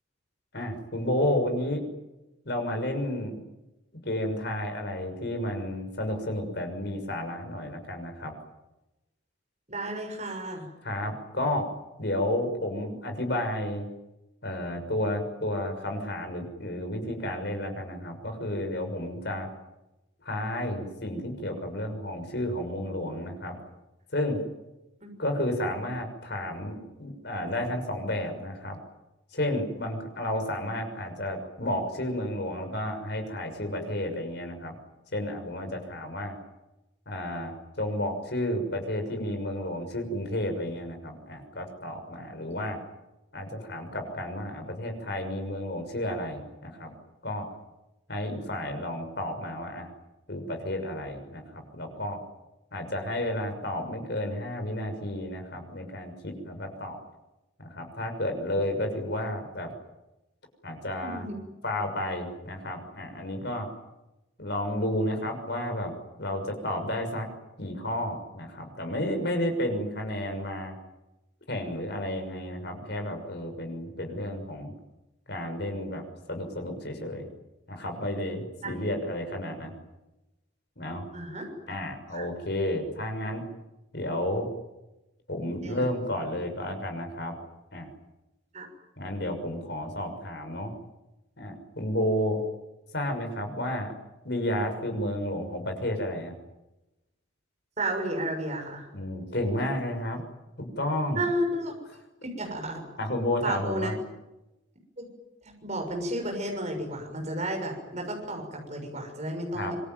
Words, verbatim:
อ่ะคุณโบวันนี้เรามาเล่นเกมทายอะไรที่มันสนุกสนุกแต่มีสาระหน่อยละกันนะครับได้เลยค่ะครับก็เดี๋ยวผมอธิบายเอ่อตัวตัวคำถามหรือหรือวิธีการเล่นแล้วกันนะครับก็คือเดี๋ยวผมจะทายสิ่งที่เกี่ยวกับเรื่องของชื่อของเมืองหลวงนะครับซึ่งอืมก็คือสามารถถามอ่าได้ทั้งสองแบบนะครับ เช่นบางเราสามารถอาจจะบอกชื่อเมืองหลวงแล้วก็ให้ถ่ายชื่อประเทศอะไรเงี้ยนะครับเช่นอ่ะผมอาจจะถามว่าอ่าจงบอกชื่อประเทศที่มีเมืองหลวงชื่อกรุงเทพอะไรเงี้ยนะครับอ่ะก็ตอบมาหรือว่าอาจจะถามกลับกันว่าประเทศไทยมีเมืองหลวงชื่ออะไรนะครับก็ให้อีกฝ่ายลองตอบมาว่าอ่ะคือประเทศอะไรนะครับแล้วก็อาจจะให้เวลาตอบไม่เกินห้าวินาทีนะครับในการคิดแล้วก็ตอบ นะครับถ้าเกิดเลยก็ถือว่าแบบอาจจะฟาวไปนะครับอ่ะอันนี้ก็ลองดูนะครับว่าแบบเราจะตอบได้สักกี่ข้อนะครับแต่ไม่ไม่ได้เป็นคะแนนมาแข่งหรืออะไรยังไงนะครับแค่แบบเออเป็นเป็นเรื่องของการเล่นแบบสนุกสนุกเฉยๆนะครับไม่ได้ซีเรียสอะไรขนาดนั้นเนาะอ่าฮะอ่าโอเคถ้างั้นเดี๋ยวผมเริ่มก่อนเลยก็แล้วกันนะครับอ่า ค่ะงั้นเดี๋ยวผมขอสอบถามเนาะอ่ะคุณโบทราบไหมครับว่าริยาดคือเมืองหลวงของประเทศอะไรอ่ะซาอุดิอาระเบียค่ะอืมเก่งมากเลยครับถูกต้องอ้าวอ่ะคุณโบถามผมว่าฟาโมนะบอกเป็นชื่อประเทศมาเลยดีกว่ามันจะได้แบบแล้วก็ตอบกลับเลยดีกว่าจะได้ไม่ต้องแบบครับ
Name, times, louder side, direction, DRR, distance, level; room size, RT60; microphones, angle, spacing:
voice 1, 0.5-1.8 2.4-3.4 4.0-8.3 10.8-11.7 12.0-13.9 14.4-19.5 20.2-23.6 24.1-24.4 25.2-28.8 29.3-34.8 35.1-36.3 37.1-42.8 43.3-46.9 47.2-47.5 48.1-49.9 50.3-52.2 52.7-57.0 57.6-59.7 60.6-61.2 61.6-63.7 64.4-65.9 66.2-67.3 67.6-70.7 71.5-74.7 75.3-76.0 76.3-77.3 77.7-79.7 80.8-81.0 81.7-83.4 83.9-84.5 85.3-87.4 87.7-87.9 89.0-90.7 91.4-92.4 92.9-93.9 94.2-96.3 98.9-100.2 100.6-101.2 103.0-104.0 109.5-109.7, left 1 dB, 55° left, 5 dB, 6.4 m, -31 dB
voice 2, 9.7-10.7 25.0-25.1 58.5-58.6 61.0-61.4 78.6-78.7 81.1-81.8 82.1-82.2 85.6-85.9 88.5-88.7 97.8-98.9 101.1-101.7 102.2-102.8 103.4-103.9 105.0-105.1 105.4-109.7, right 1 dB, 35° right, 2 dB, 6.6 m, -32 dB
26.0 x 23.5 x 9.4 m, 0.98 s
head